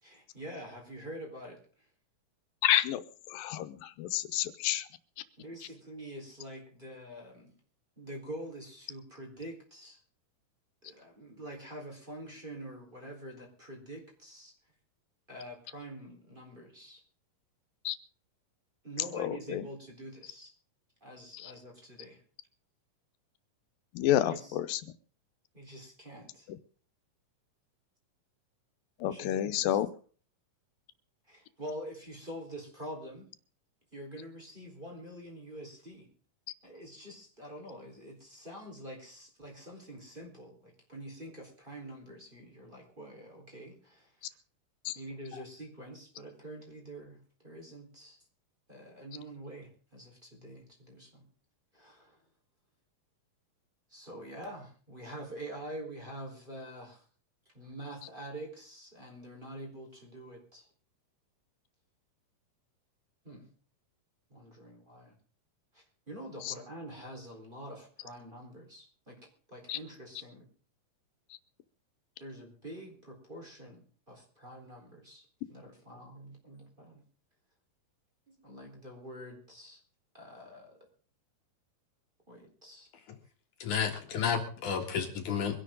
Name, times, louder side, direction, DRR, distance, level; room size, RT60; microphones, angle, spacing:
voice 1, 0.0-1.9 5.4-7.5 8.0-10.0 10.8-14.5 15.3-17.0 18.8-20.5 21.0-22.2 24.1-24.6 25.5-26.5 29.0-29.8 31.3-33.3 33.9-36.1 36.6-44.1 44.9-48.2 48.7-51.3 51.7-52.2 53.9-57.0 57.5-60.7 63.2-63.5 64.3-65.1 65.7-70.5 72.2-77.0 78.3-79.8 80.1-80.8 82.3-82.9, right 1 dB, 15° right, 1 dB, 4.2 m, -46 dB
voice 2, 2.6-3.0 3.3-4.9 17.9-18.0 19.1-19.6 21.4-21.5 23.9-24.8 26.5-26.6 29.0-29.9 44.9-45.0 66.5-66.6 69.7-69.8, left 13 dB, 85° left, 11 dB, 2.6 m, -29 dB
voice 3, 83.6-85.6, left 7 dB, 65° left, 5 dB, 3.1 m, -31 dB
23.5 x 11.5 x 3.8 m, 0.42 s
omnidirectional pair, 4.0 m